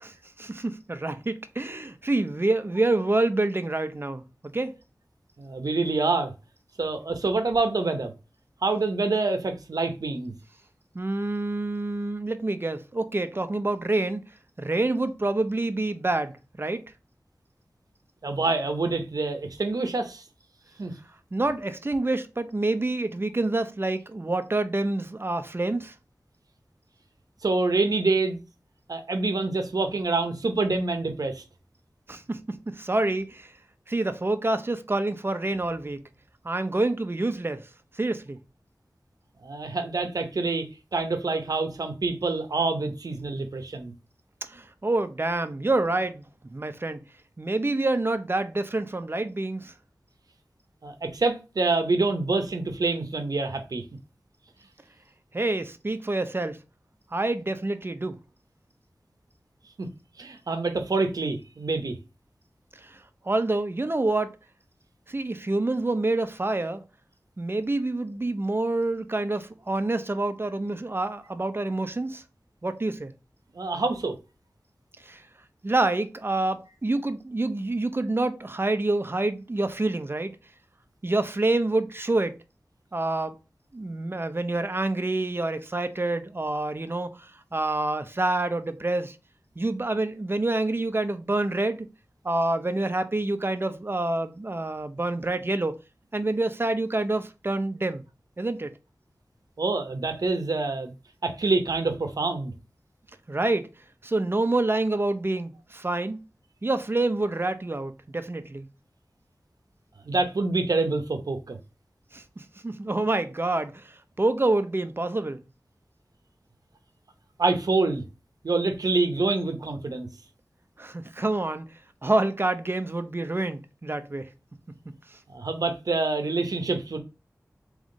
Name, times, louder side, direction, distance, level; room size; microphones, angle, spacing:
voice 1, 0.0-4.7 10.9-14.2 14.6-16.8 21.3-25.9 32.1-33.5 33.9-36.0 36.4-37.7 37.9-38.4 44.4-46.3 46.5-47.0 47.4-49.7 55.3-56.6 57.1-58.2 62.7-64.3 65.1-66.8 67.4-72.2 72.6-73.1 75.0-75.2 75.6-80.3 81.0-82.4 82.9-83.3 83.7-89.2 89.6-91.9 92.2-95.8 96.1-98.0 98.4-98.7 103.3-103.7 104.0-106.2 106.6-108.7 112.1-115.4 120.8-121.7 122.0-124.3 125.1-125.2, right 2 dB, 35° right, 0.6 m, -27 dB
voice 2, 5.4-6.3 6.8-8.1 8.6-10.3 18.2-20.2 20.8-20.9 27.4-28.4 28.9-31.4 39.4-43.9 50.8-53.8 59.8-59.9 60.2-61.9 73.5-74.1 99.6-100.9 101.2-102.5 110.0-111.6 117.4-118.0 118.4-120.1 125.3-127.0, right 3 dB, 75° right, 0.8 m, -26 dB
3.7 x 3.1 x 3.7 m
cardioid pair, 40°, 6 cm